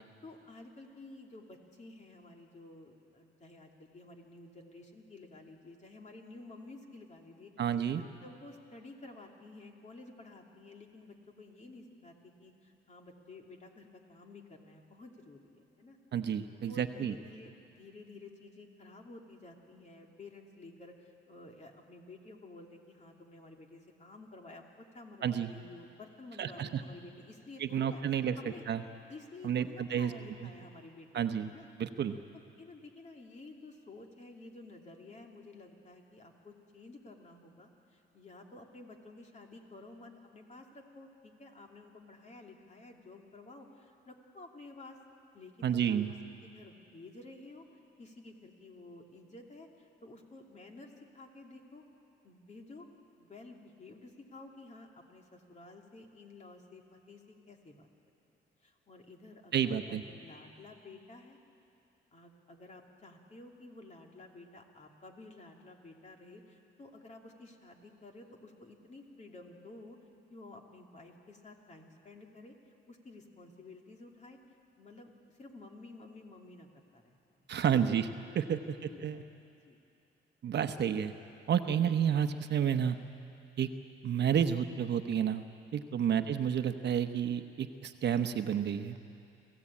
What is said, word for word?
तो आजकल की जो बच्चे हैं हमारी जो अ, चाहे आजकल की हमारी न्यू जनरेशन की लगा लीजिए, चाहे हमारी न्यू मम्मीज़ की लगा लीजिए, हाँ जी। बच्चों को स्टडी करवाती हैं, कॉलेज पढ़ाती हैं, लेकिन बच्चों को ये नहीं सिखाती कि हाँ, बच्चे बेटा घर का काम भी करना है, बहुत ज़रूरी है, है ना? हाँ जी, और एग्ज़ैक्टली। धीरे-धीरे धीरे-धीरे चीज़ें खराब होती जाती हैं, पेरेंट्स लेकर अ, या अपनी बेटियों को बोलते हैं कि हाँ, तुमने हमारी बेटी से काम करवाया, पोछा हाँ जी। मनवा रही हो, बर्तन मनवा रही हो हमारी बेटी, इसलिए एक थोड़ी नौकर ना नहीं लग हमने सकता, इसलिए हमने थोड़ी ना इतना दहेज क्यों। पढ़ाया-लिखाया हमारी बेटी हाँ को, जी, है ना? बिल्कुल। तो फिर देखिए ना ये जो सोच है, ये जो नज़रिया है मुझे लगता है कि आपको चेंज करना होगा। या तो अपने बच्चों की शादी करो मत, अपने पास रखो, ठीक है? आपने उनको पढ़ाया-लिखाया, जॉब करवाओ, रखो अपने पास। लेकिन हाँ जी, अगर आप किसी के घर भेज रहे हो, किसी के घर की वो इज़्ज़त है, तो उसको मैनर सिखा के देखो, भेजो, वेल बिहेव्ड सिखाओ कि हाँ, अपने ससुराल से, इन-लॉ से, पति से कैसे बात करनी है। और इधर सही अगर बात वो है। लाडला बेटा है, आप अगर आप चाहते हो कि वो लाडला बेटा आपका भी लाडला बेटा रहे, तो अगर आप उसकी शादी कर रहे हो तो उसको इतनी फ्रीडम दो कि वो अपनी वाइफ़ के साथ टाइम स्पेंड करे, उसकी रिस्पॉन्सिबिलिटीज़ उठाए, मतलब सिर्फ़ मम्मी, मम्मी, मम्मी ना करता रहे। हाँ जी। जी। बात सही है। और कहीं न कहीं आज के समय में ना एक मैरिज हो जब होती है ना, ठीक? तो मैरिज मुझे लगता है कि एक स्कैम सी बन गई है।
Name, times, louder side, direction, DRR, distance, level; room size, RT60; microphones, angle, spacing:
voice 1, 0.2-16.0 16.6-28.6 29.1-31.7 32.6-45.0 45.3-46.0 46.4-47.6 48.0-51.8 52.2-52.9 53.2-57.9 58.6-61.4 62.1-70.0 70.3-72.5 72.9-74.4 74.8-76.7 76.9-77.2 77.7-77.9 78.7-79.2 79.6-79.8 86.1-86.3, left 2 dB, 35° left, 2 dB, 2.8 m, -52 dB
voice 2, 7.6-8.0 16.1-17.1 25.2-25.5 26.4-26.8 27.6-28.4 28.7-28.8 29.4-30.1 30.4-30.5 31.1-31.5 31.8-32.2 45.6-46.1 59.5-60.0 77.5-78.1 78.3-79.2 80.4-81.1 81.5-83.0 83.6-83.7 84.0-85.4 85.7-89.0, right 8 dB, 60° right, 8 dB, 1.0 m, -30 dB
26.0 x 15.5 x 8.6 m, 2.6 s
cardioid pair, 90°, 20 cm